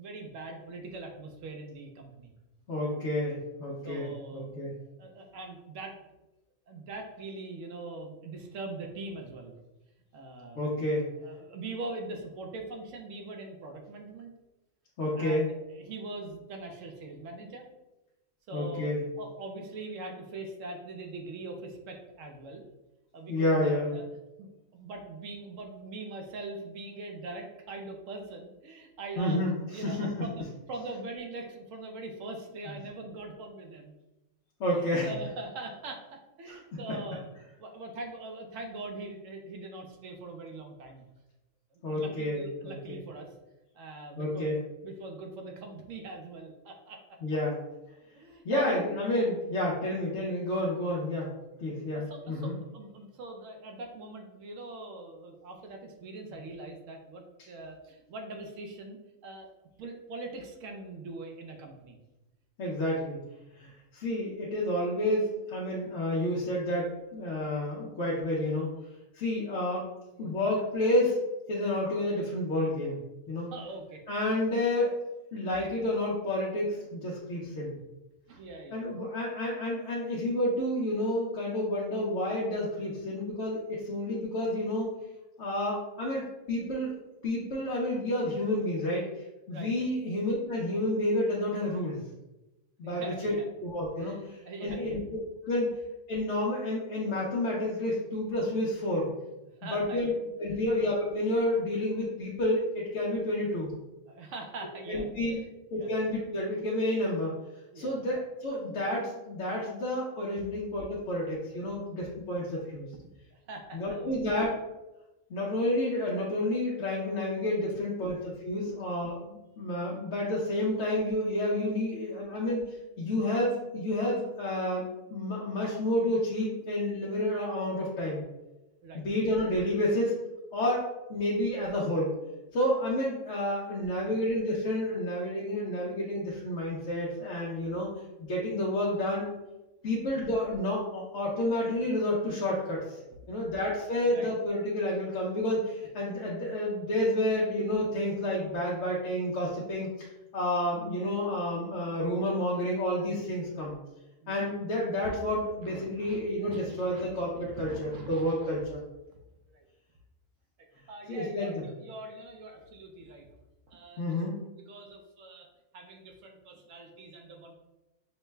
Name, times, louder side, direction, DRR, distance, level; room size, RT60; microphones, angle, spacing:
voice 1, 0.0-2.3 3.8-4.5 5.0-6.0 6.7-9.5 10.1-10.6 11.2-14.3 15.2-17.7 18.5-18.9 19.2-22.7 23.1-24.0 24.4-29.4 29.7-33.9 34.7-37.3 37.6-41.1 41.7-43.3 43.7-44.6 44.8-47.0 48.2-48.8 51.9-59.0 59.2-59.5 59.8-62.0 70.1-70.3 73.5-74.0 75.5-75.7 78.3-78.9 89.5-89.9 92.8-93.5 94.0-95.0 99.4-100.1 100.5-100.6 104.1-105.4 105.7-105.9 107.7-108.0 111.6-111.7 113.3-114.2 128.8-129.0 139.8-139.9 144.1-144.3 154.2-154.5 155.6-158.5 159.5-159.6 160.9-163.3 163.7-164.2 164.6-165.5 165.7-167.5, right 2 dB, 75° right, 3 dB, 1.0 m, -42 dB
voice 2, 2.7-4.7 10.6-11.1 15.0-15.5 18.5-19.0 23.3-23.9 29.2-29.5 29.8-30.1 34.6-35.1 36.5-36.8 41.8-43.0 44.2-44.6 47.2-47.6 48.4-51.3 51.6-52.5 62.6-63.2 63.6-68.7 69.1-69.8 70.2-71.2 71.5-73.0 73.3-73.5 74.1-74.9 75.3-77.7 78.7-84.9 85.4-86.9 87.2-92.0 92.8-93.3 93.6-95.0 95.5-95.7 96.1-99.1 99.7-100.1 100.4-103.7 104.9-105.4 105.7-107.3 107.7-112.9 113.7-114.5 115.3-122.7 123.0-128.2 128.9-130.1 130.5-132.2 132.5-137.9 138.2-139.3 139.8-143.0 143.3-150.1 150.3-153.7 154.3-158.8 161.1-161.6 164.0-164.3, left 1 dB, 65° left, -5 dB, 1.0 m, -30 dB
5.5 x 2.1 x 3.3 m, 0.99 s
omnidirectional pair, 1.4 m